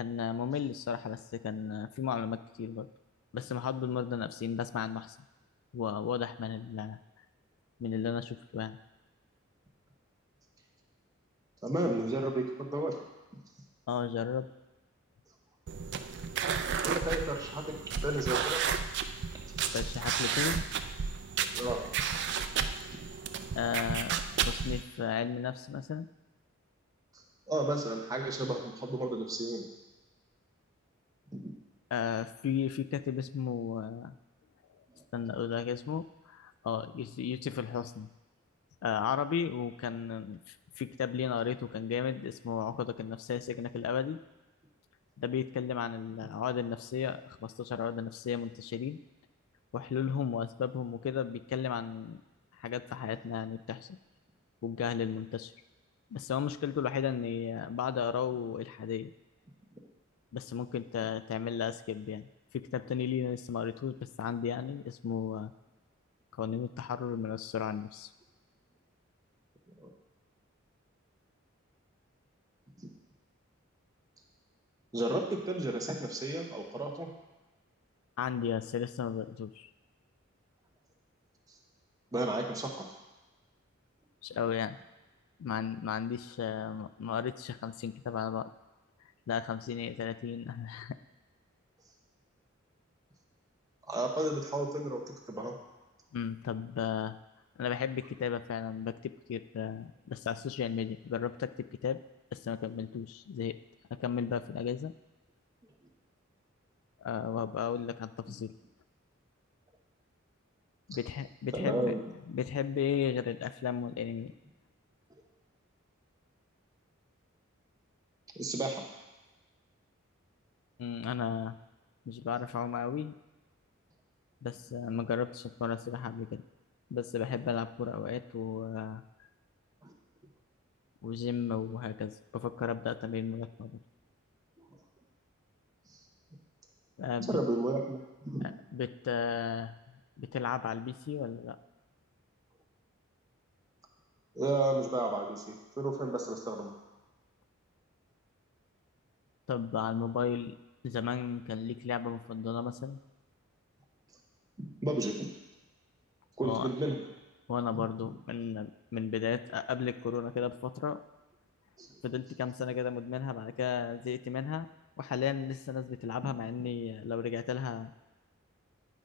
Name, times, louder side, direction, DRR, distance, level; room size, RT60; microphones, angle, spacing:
voice 1, 0.0-2.9 3.3-5.2 5.7-7.0 7.8-8.8 13.9-14.5 19.7-20.6 23.5-24.2 24.4-26.1 31.9-34.1 35.1-36.1 36.3-38.1 38.8-44.2 45.2-49.0 49.7-52.2 52.6-54.0 54.6-55.5 56.1-59.1 60.3-62.3 62.5-65.5 66.4-68.1 78.2-79.7 84.2-84.8 85.4-88.5 89.3-91.0 96.1-97.2 97.6-102.0 102.3-103.6 103.9-104.9 107.0-108.5 110.9-111.9 112.3-114.3 120.8-121.6 122.1-123.1 124.4-126.4 126.9-129.0 131.0-133.8 137.0-137.3 138.4-139.8 140.2-141.6 149.5-150.6 150.8-153.0 156.4-156.7 157.5-161.0 162.0-164.7 165.0-167.9, left 8 dB, 85° left, 15 dB, 0.3 m, -34 dB
voice 2, 11.6-12.9 16.8-17.6 18.0-18.7 19.6-19.8 21.5-21.9 27.5-29.6 31.4-31.5 69.8-69.9 74.9-77.1 82.1-82.8 93.9-95.6 111.5-112.0 118.4-118.8 129.8-129.9 137.3-138.5 144.3-146.7 154.6-155.3 156.4-157.0 157.7-157.8 161.8-161.9, right 1 dB, 15° right, 1 dB, 0.8 m, -33 dB
sound 1, 15.7-24.8, right 7 dB, 55° right, 0.4 m, -33 dB
9.6 x 3.8 x 5.2 m, 1.1 s
head